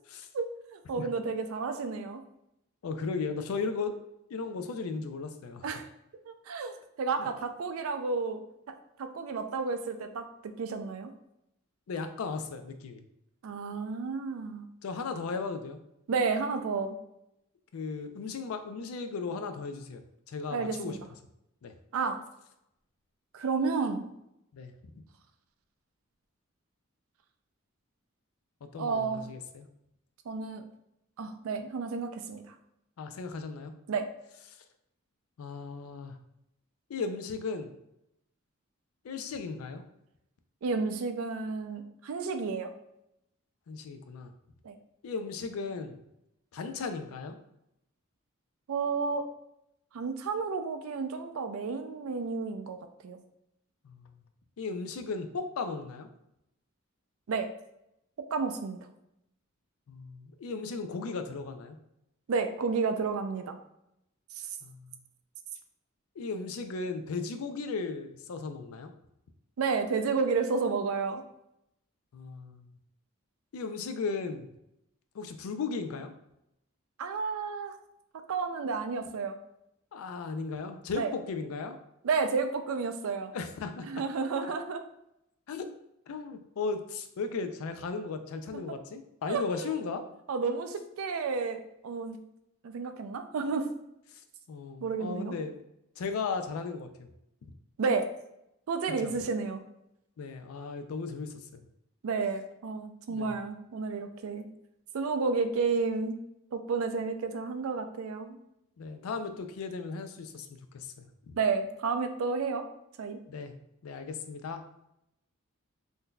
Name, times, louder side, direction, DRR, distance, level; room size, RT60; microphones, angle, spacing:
voice 1, 0.3-2.2 5.6-5.9 6.3-8.4 8.7-11.1 13.4-14.7 16.1-17.0 20.5-21.0 21.9-22.2 23.3-24.1 28.8-29.2 30.3-30.6 31.2-32.5 33.9-34.1 40.6-42.7 44.6-44.8 48.7-49.3 49.9-52.8 53.0-53.2 57.3-57.5 58.3-58.8 62.3-63.6 64.3-64.5 69.6-71.2 77.0-77.7 78.3-79.4 80.9-81.1 82.0-83.3 83.9-84.8 88.7-88.8 89.3-89.7 90.3-92.2 92.6-93.7 94.8-95.3 97.8-98.1 98.7-99.6 102.0-104.5 104.9-106.2 106.5-108.4 111.4-112.7 113.0-113.2, right 4 dB, 85° right, 8 dB, 0.4 m, -31 dB
voice 2, 2.8-3.9 4.3-5.6 7.2-7.3 11.9-13.0 14.8-15.8 17.7-20.0 20.3-21.0 21.6-21.7 24.5-24.7 28.7-29.7 33.0-33.7 35.4-36.2 36.9-37.7 39.0-39.8 43.7-44.3 45.0-46.0 46.5-47.4 53.8-54.2 54.6-56.1 59.9-61.8 64.6-64.9 66.2-68.9 72.1-72.7 73.5-74.5 75.1-76.1 79.9-81.8 83.3-83.8 85.5-85.6 86.1-90.0 94.5-95.5 96.0-97.1 98.9-99.1 100.2-101.3 103.1-103.3 108.8-110.5 110.7-111.4 113.3-113.5 113.8-114.6, left 4 dB, 85° left, 8 dB, 0.4 m, -36 dB
3.7 x 2.6 x 2.2 m, 0.83 s
head